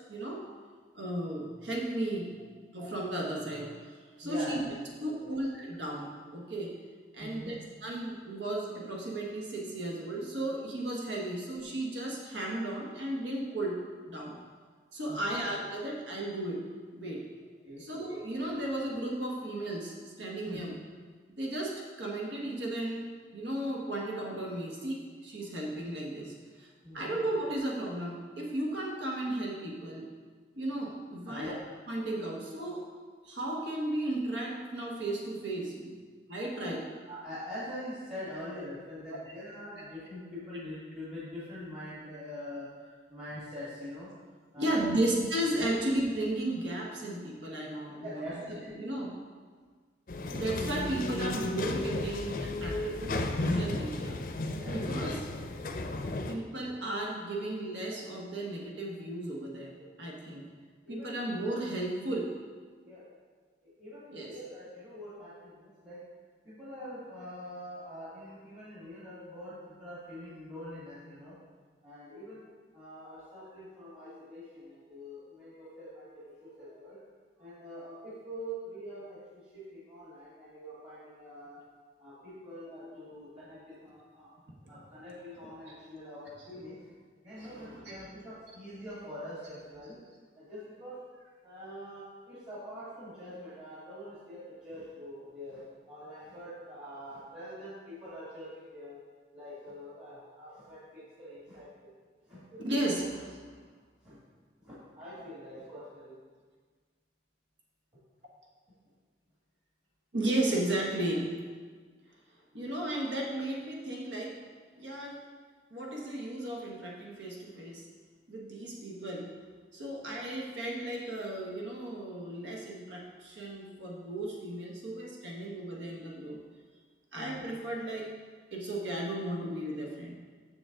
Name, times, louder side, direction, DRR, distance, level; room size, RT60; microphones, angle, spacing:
voice 1, 0.1-0.4 0.9-2.3 2.7-4.7 5.0-6.7 7.1-13.8 14.1-14.4 14.9-16.6 16.9-17.3 17.8-20.7 21.4-23.0 23.3-30.1 30.5-31.5 31.9-32.8 33.2-36.0 36.3-36.8 39.8-39.9 44.5-48.4 48.7-49.1 50.3-54.2 54.7-55.2 56.3-60.5 60.9-62.3 64.1-64.3 86.4-86.5 87.3-88.1 102.6-103.6 110.1-111.4 112.5-114.4 114.7-115.2 115.7-117.8 118.3-119.3 119.7-126.4 127.1-128.1 128.5-130.1, right 1 dB, 90° right, -2 dB, 1.5 m, -35 dB
voice 2, 4.2-4.8 5.1-5.4 7.2-7.5 15.1-15.4 17.6-17.8 20.4-20.7 26.8-27.2 31.2-31.6 36.5-36.7 37.1-44.1 44.5-44.9 48.0-48.8 54.4-55.0 60.8-61.2 62.8-63.0 63.6-66.0 66.4-71.4 71.8-72.4 72.7-77.0 77.4-81.6 82.0-84.3 84.7-86.9 87.2-90.0 90.4-95.6 95.9-99.0 99.3-101.9 102.3-102.9 104.0-104.2 104.6-106.2 127.1-127.5, equal, 35° right, -10 dB, 2.0 m, -44 dB
sound 1, 50.1-56.4, left 2 dB, 50° left, 0.5 m, -33 dB
7.0 x 6.6 x 3.8 m, 1.5 s
head